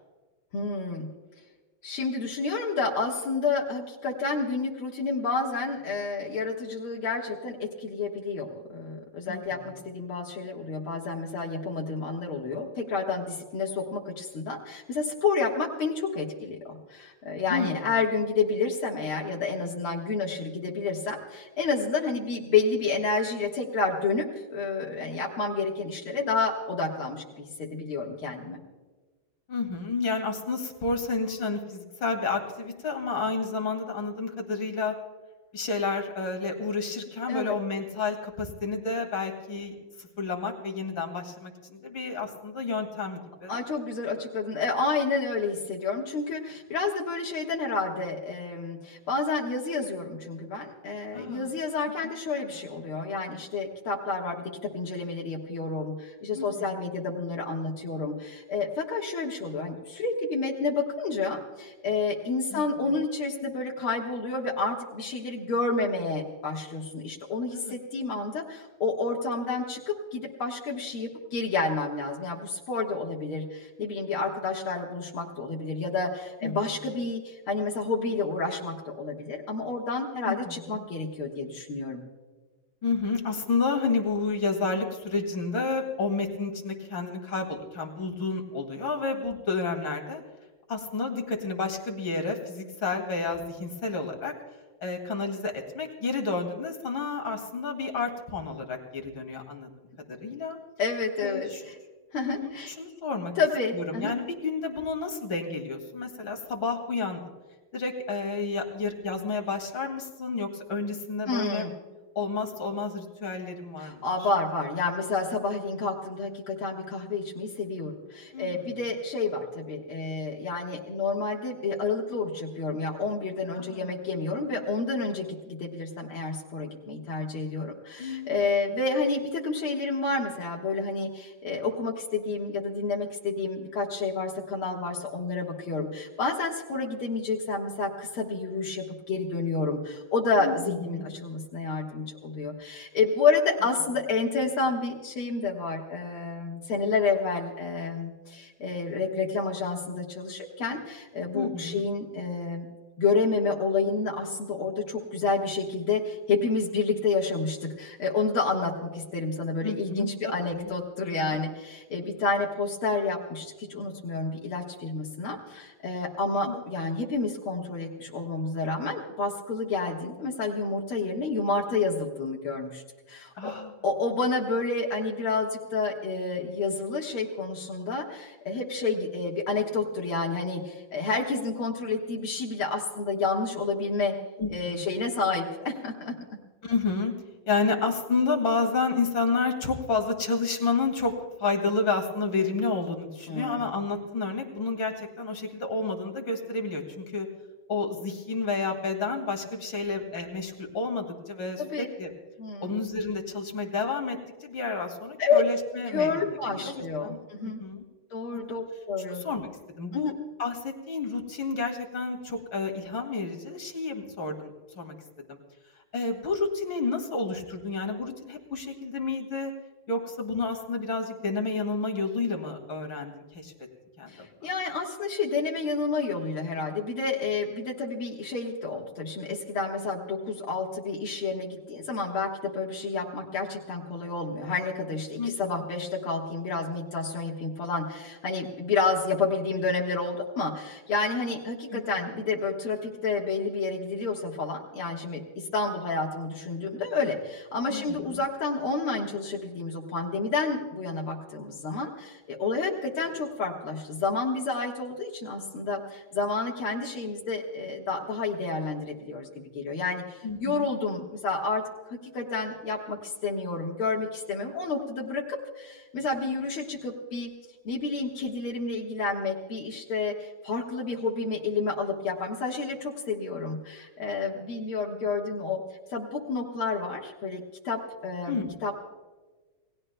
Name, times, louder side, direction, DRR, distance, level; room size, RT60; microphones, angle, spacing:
voice 1, 0.5-1.1 1.8-24.3 24.5-28.6 37.3-37.6 43.5-69.8 70.1-82.0 100.8-101.8 102.1-102.7 103.4-104.1 111.3-111.7 113.8-152.7 153.0-172.8 173.1-173.5 173.8-184.1 184.5-186.2 193.3-193.8 201.6-201.9 202.4-202.7 205.2-205.4 205.9-207.6 208.1-209.2 209.9-210.1 224.1-261.6 261.9-265.2 265.6-267.3 267.6-275.6 275.9-278.7, left 4 dB, 85° left, -3 dB, 2.4 m, -29 dB
voice 2, 9.3-9.7 17.5-17.9 29.5-35.0 35.5-43.6 51.1-51.5 56.3-56.8 62.5-62.6 67.5-67.7 76.4-76.5 80.3-80.9 82.8-90.2 90.7-94.3 94.8-99.7 100.1-100.6 101.2-101.6 102.2-103.3 103.7-107.2 107.7-111.7 112.2-114.3 118.3-118.6 123.6-123.9 128.0-128.5 140.4-141.1 151.3-151.8 159.6-160.1 160.5-160.7 161.2-161.4 166.5-166.6 173.4-173.7 184.4-184.9 186.6-187.1 187.5-191.1 191.4-197.3 197.7-202.1 202.6-207.2 207.4-207.8 208.3-208.6 209.1-209.5 209.8-210.1 210.4-215.4 215.9-219.5 219.9-223.5 224.0-224.3 235.2-235.7 241.7-241.8 247.7-248.2 260.2-260.7 278.3-278.6, left 4 dB, 65° left, 3 dB, 2.9 m, -30 dB
29.0 x 19.0 x 2.2 m, 1.3 s
omnidirectional pair, 2.3 m